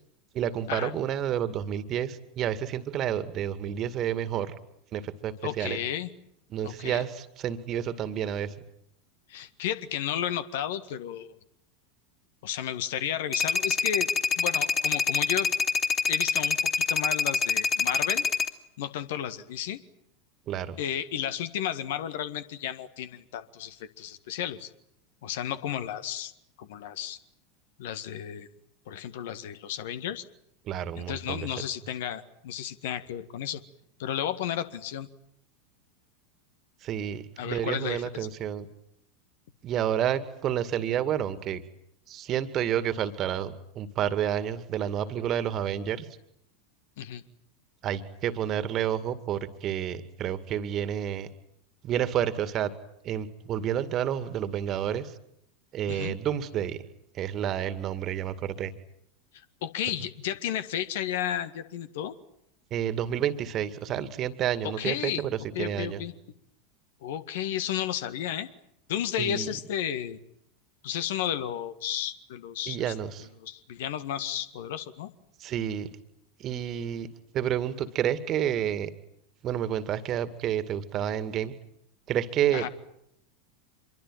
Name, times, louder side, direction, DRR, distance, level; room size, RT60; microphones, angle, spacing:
voice 1, 0.3-4.5 4.9-5.8 6.5-8.5 20.5-20.8 30.7-31.5 36.8-38.7 39.6-41.6 42.1-46.1 47.8-51.3 51.8-52.7 53.0-55.1 55.7-56.9 57.1-58.7 62.7-66.0 69.2-69.5 72.7-73.3 75.4-75.9 76.4-78.9 79.4-81.5 82.1-82.7, right 10 dB, 35° right, 13 dB, 2.2 m, -30 dB
voice 2, 5.4-6.1 6.6-7.0 9.3-11.3 12.4-14.1 14.4-15.5 16.1-16.6 16.9-18.2 18.8-19.8 20.8-24.7 25.2-26.3 26.6-27.2 27.8-28.5 28.9-30.2 31.1-33.6 34.0-35.1 37.4-38.3 47.0-47.2 55.9-56.2 59.6-62.1 64.8-65.2 65.5-66.1 67.0-68.5 68.9-70.2 70.8-72.9 73.4-75.1 82.5-82.7, left 10 dB, 60° left, 12 dB, 1.8 m, -33 dB
sound 1, 13.3-18.5, left 5 dB, 20° left, 3.2 m, -26 dB
26.5 x 23.0 x 9.3 m, 0.75 s
figure-of-eight pair, 85°, 0 cm